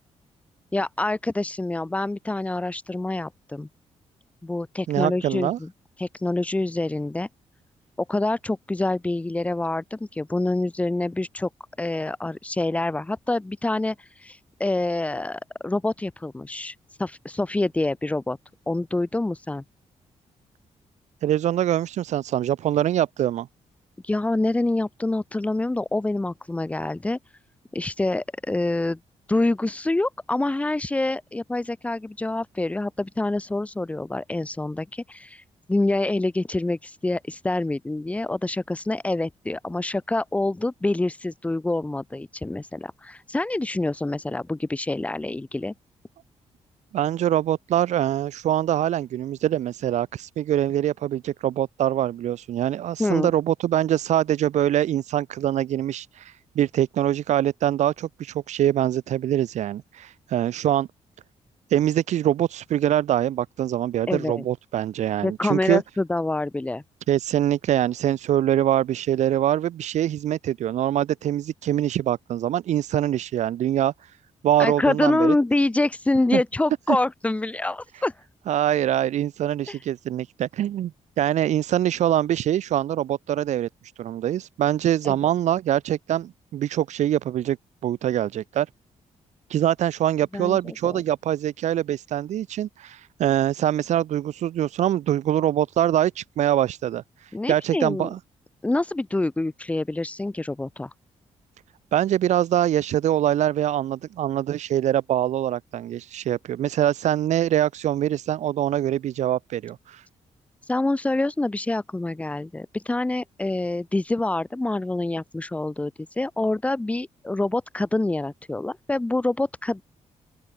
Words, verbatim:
Ya arkadaşım ya ben bir tane araştırma yaptım. Bu Ne teknoloji hakkında? teknoloji üzerinde o kadar çok güzel bilgilere vardım ki bunun üzerine birçok e, ar- şeyler var. Hatta bir tane e, robot yapılmış. Saf- Sofia diye bir robot. Onu duydun mu sen? Televizyonda görmüştüm sanırsam. Japonların yaptığı mı? Ya nerenin yaptığını hatırlamıyorum da o benim aklıma geldi. İşte e, duygusu yok ama her şeye yapay zeka gibi cevap veriyor. Hatta bir tane soru soruyorlar en sondaki. Dünyayı ele geçirmek isteye, ister miydin diye. O da şakasına evet diyor. Ama şaka oldu belirsiz duygu olmadığı için mesela. Sen ne düşünüyorsun mesela bu gibi şeylerle ilgili? Bence robotlar e, şu anda halen günümüzde de mesela kısmi görevleri yapabilecek robotlar var biliyorsun. Yani aslında Hı, robotu bence sadece böyle insan kılığına girmiş bir teknolojik aletten daha çok birçok şeye benzetebiliriz yani. E, şu an elimizdeki robot süpürgeler dahi baktığın zaman bir yerde evet. robot bence Ve yani. Çünkü kamerası da var bile. kesinlikle yani sensörleri var, bir şeyleri var ve bir şeye hizmet ediyor. Normalde temizlik kimin işi baktığın zaman insanın işi yani. Dünya var Ay olduğundan beri kadının diyeceksin diye çok korktum biliyor musun? hayır hayır insanın işi kesinlikle. Yani insanın işi olan bir şeyi şu anda robotlara devretmiş durumdayız. Bence Evet. zamanla gerçekten birçok şeyi yapabilecek boyuta gelecekler. Ki zaten şu an yapıyorlar. Bence Birçoğu da de. yapay zeka ile beslendiği için e, sen mesela duygusuz diyorsun ama duygulu robotlar dahi çıkmaya başladı. Ne Gerçekten bileyim, ba- nasıl bir duygu yükleyebilirsin ki robota? bence biraz daha yaşadığı olaylar veya anladık anladığı şeylere bağlı olaraktan geç, şey yapıyor. Mesela sen ne reaksiyon verirsen o da ona göre bir cevap veriyor. Sen bunu söylüyorsun da bir şey aklıma geldi. Bir tane e, dizi vardı, Marvel'ın yapmış olduğu dizi. Orada bir robot kadın yaratıyorlar ve bu robot kadın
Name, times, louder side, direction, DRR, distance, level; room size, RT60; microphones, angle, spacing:
voice 1, 0.7-3.7 4.4-5.7 6.0-7.3 8.0-11.5 11.8-18.4 18.7-19.6 24.0-27.2 27.7-29.0 29.3-35.4 35.7-45.7 53.0-53.3 64.1-64.4 65.2-66.8 74.6-78.1 79.7-79.8 85.0-85.2 90.3-91.0 97.3-98.1 98.6-100.9 110.7-115.9 116.2-119.8, left 2 dB, 10° left, 6.4 m, -26 dB
voice 2, 4.9-5.6 21.2-23.5 46.9-60.9 61.7-65.8 67.1-73.9 74.4-75.3 76.3-76.4 76.9-77.0 78.5-80.9 81.2-83.7 84.0-87.6 87.8-88.7 89.5-97.0 97.5-98.2 101.9-110.0, right 11 dB, 75° right, 1.3 m, -24 dB
open air
wide cardioid pair, 175°, 12 cm